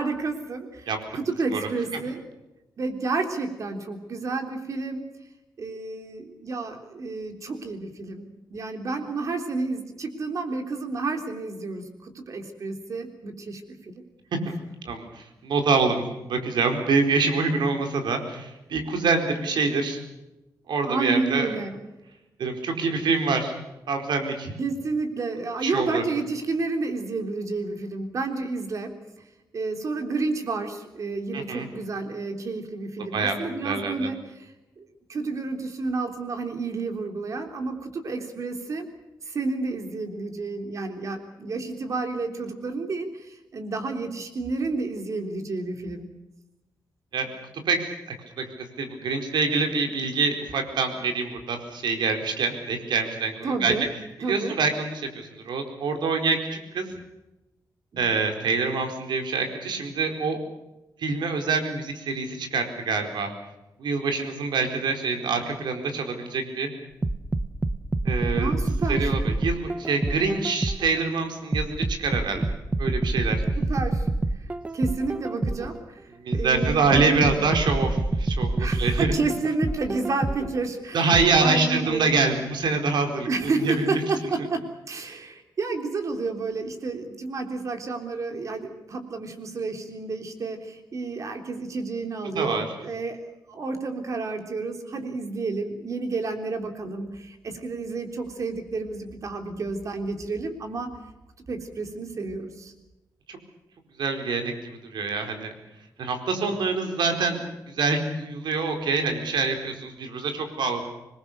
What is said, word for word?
Harikasın. Yaptım Kutup sporu. Ekspresi ve gerçekten çok güzel bir film. Eee, ya, eee, çok iyi bir film. Yani ben onu her sene iz çıktığından beri kızımla her sene izliyoruz. Kutup Ekspresi müthiş bir film. Tamam. Not aldım, bakacağım. Benim yaşıma uygun olmasa da bir kuzendir, bir şeydir. Orada bir Aynen yerde öyle. derim çok iyi bir film var. Tam senlik. Kesinlikle. Ya, yo, bence Şovlu. yetişkinlerin de izleyebileceği bir film. Bence izle. Eee, sonra Grinch var. Eee, Hı yine çok hı. güzel, eee, keyifli bir O da film. bayağı Aslında biraz böyle popülerlerden. kötü görüntüsünün altında, hani, iyiliği vurgulayan ama Kutup Ekspresi senin de izleyebileceğin, yani, ya, yaş itibariyle çocukların değil, eee, daha yetişkinlerin de izleyebileceği bir film. Ya, Kutup Eks ay, Kutup Ekspresi değil bu. Grinch'le ilgili bir bilgi ufaktan vereyim buradan şey gelmişken, denk gelmişken konu. Belki Tabii, biliyorsun, tabii. belki onu şey yapıyorsundur. O orada oynayan küçük kız, eee, Taylor Momsen diye bir şarkıcı. Şimdi o filme özel bir müzik serisi çıkarttı galiba. Bu yılbaşımızın belki de şeyinde, arka planında çalabilecek bir, eee, A, süper. seri olabilir. Yıl şey, Grinch, Taylor Momsen yazınca çıkar herhâlde. Öyle bir şeyler. Süper. Kesinlikle bakacağım. İzlerseniz Eee aileye biraz daha show off şovlu şeyleri Kesinlikle, güzel fikir. Daha iyi araştırdım da geldim. Bu sene daha hazırlıklıyım diyebilmek için. Ya, güzel oluyor böyle, işte, cumartesi akşamları, yani, patlamış mısır eşliğinde, işte, iii, herkes içeceğini O da alıyor. var. Eee, ortamı karartıyoruz. Hadi izleyelim, yeni gelenlere bakalım. Eskiden izleyip çok sevdiklerimizi bir daha bir gözden geçirelim ama Kutup Ekspresi'ni seviyoruz. Çok çok güzel bir gelenek gibi duruyor ya, hani. Hani, hafta sonlarınız zaten güzel yürüyor, okay. Hani, bir şeyler yapıyorsunuz. Birbirinize çok bağlı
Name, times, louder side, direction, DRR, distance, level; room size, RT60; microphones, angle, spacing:
voice 1, 0.0-2.2 2.8-5.0 5.6-14.0 20.8-21.8 24.6-28.9 29.5-38.9 39.3-46.1 53.4-53.9 54.2-54.6 56.9-57.0 57.9-58.1 68.3-69.1 73.6-74.1 74.7-76.0 76.3-77.5 78.6-81.1 81.4-82.1 83.3-93.2 93.5-100.9 101.5-102.7, right 3 dB, 45° right, 5 dB, 3.5 m, -30 dB
voice 2, 14.8-20.0 20.7-21.6 22.4-23.5 23.9-24.5 25.6-26.0 31.3-31.7 33.1-33.4 33.6-34.1 47.1-47.3 47.7-53.7 54.2-56.9 58.0-60.4 61.0-63.3 63.8-66.7 68.0-68.5 68.9-73.4 76.2-79.1 80.9-83.9 92.4-92.7 103.3-103.4 104.0-105.5 106.0-110.8, right 4 dB, 85° right, 5 dB, 4.5 m, -26 dB
sound 1, 67.0-71.0 71.5-75.8 76.3-80.6 81.1-81.3, right 2 dB, 15° right, 0.8 m, -26 dB
26.0 x 21.5 x 6.8 m, 1.0 s
wide cardioid pair, 175°, 8 cm